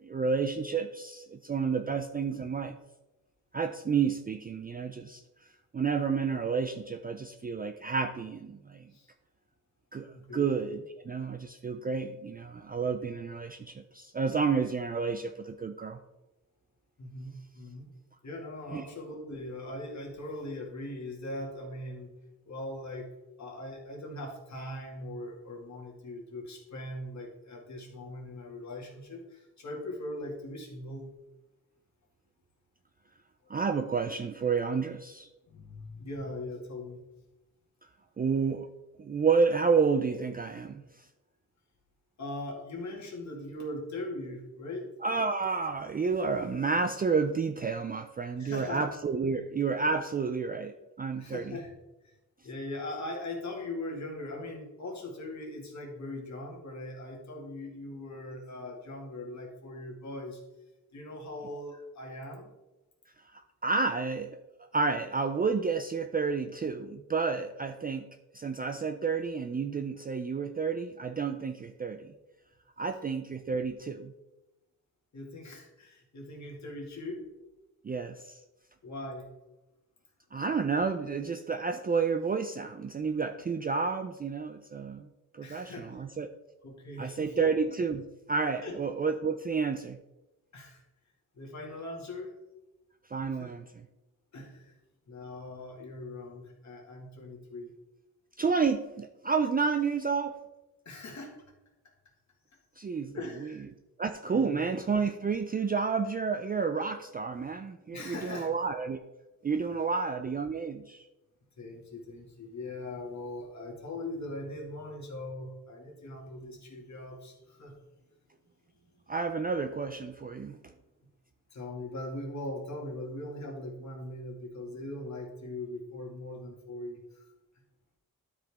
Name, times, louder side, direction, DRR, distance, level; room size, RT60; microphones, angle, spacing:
voice 1, 0.0-2.8 3.5-5.2 5.7-8.9 9.9-16.0 18.7-18.9 33.5-35.3 38.2-38.7 39.0-41.1 45.0-51.6 63.2-64.4 64.7-68.1 68.3-72.1 72.8-74.1 77.8-78.4 80.3-85.1 85.3-86.3 87.0-90.0 93.1-93.9 98.4-100.4 102.8-103.1 103.4-103.5 104.0-109.0 109.4-111.1 119.1-120.7, right 5 dB, 25° right, 7 dB, 0.4 m, -30 dB
voice 2, 10.1-10.5 17.0-17.9 18.2-22.1 22.5-23.1 23.4-31.1 35.5-37.0 42.2-44.9 48.3-48.9 49.3-49.4 51.2-51.7 52.0-52.1 52.4-60.4 60.9-62.5 75.1-77.2 78.8-79.3 85.4-85.9 86.6-87.4 88.6-88.8 90.5-90.8 91.3-92.3 93.4-93.5 94.3-94.8 95.1-97.7 100.9-101.4 103.1-103.7 104.3-104.6 107.9-108.5 109.7-110.0 111.6-117.7 121.5-127.3, left 1 dB, 55° left, 0 dB, 2.1 m, -40 dB
12.0 x 5.0 x 3.5 m, 1.0 s
wide cardioid pair, 125°, 34 cm